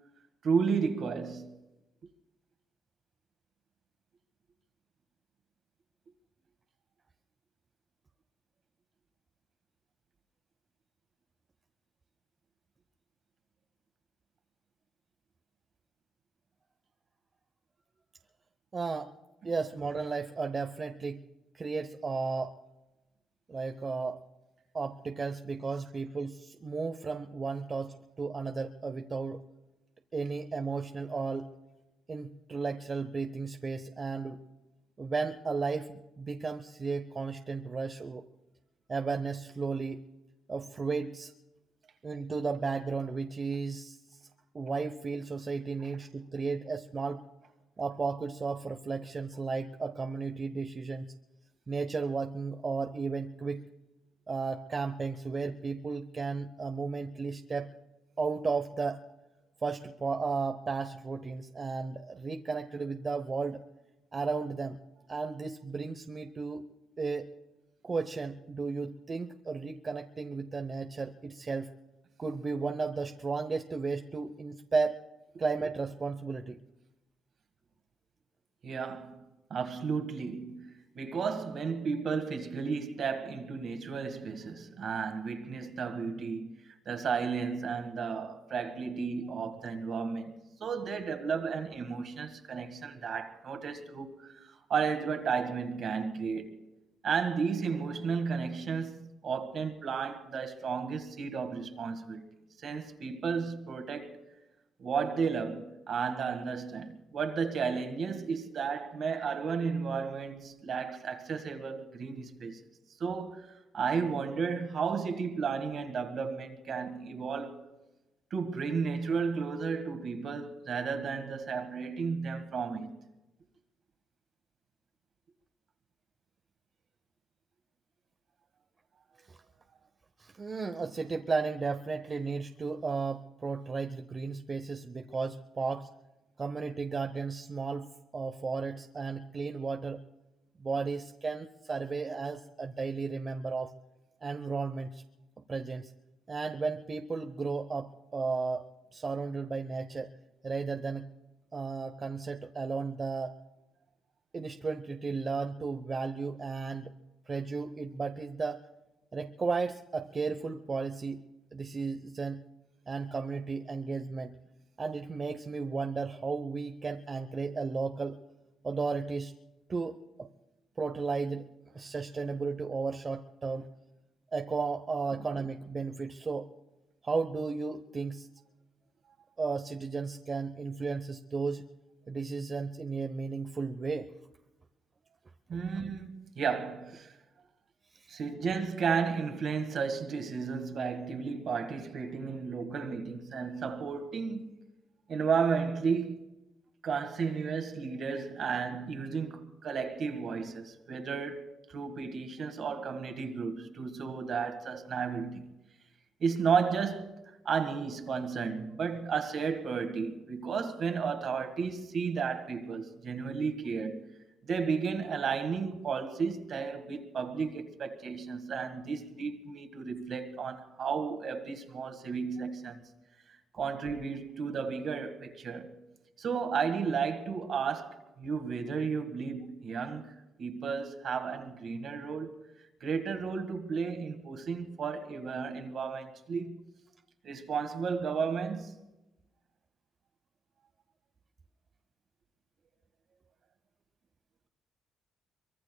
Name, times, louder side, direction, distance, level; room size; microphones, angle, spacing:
voice 1, 0.4-1.5 78.6-79.2 79.5-86.6 86.8-90.3 90.6-96.6 97.0-102.3 102.6-104.2 104.8-112.6 113.0-117.6 118.3-123.0 185.5-187.1 188.1-194.6 195.1-196.2 196.8-205.5 206.2-207.1 207.4-214.1 214.4-222.8 223.6-225.7 226.2-232.4 232.8-236.6 237.2-238.8, right 5 dB, 60° right, 1.8 m, -33 dB
voice 2, 18.7-19.1 19.4-21.2 21.5-22.6 23.5-24.2 24.7-29.4 30.1-31.5 32.1-34.4 35.0-38.2 38.9-40.0 40.5-41.3 42.0-44.2 44.5-47.2 47.8-51.1 51.7-53.6 54.3-57.7 58.2-59.0 59.6-63.6 64.1-64.8 65.1-66.7 67.0-67.3 67.8-71.7 72.2-75.0 75.4-76.6 129.3-129.4 130.2-135.9 136.4-137.9 138.1-140.0 140.6-143.7 144.2-145.0 145.5-145.9 146.3-150.1 150.4-151.1 151.5-153.4 154.3-156.9 157.3-158.6 159.1-161.2 161.5-162.4 162.9-164.4 164.8-168.2 168.6-169.3 169.7-170.3 170.8-171.5 171.7-173.7 174.3-176.5 177.0-178.3 179.4-181.6 182.1-184.1 185.5-185.9 187.9-188.1, right 4 dB, 35° right, 0.8 m, -34 dB
24.5 x 23.5 x 2.3 m
cardioid pair, 90°, 0 cm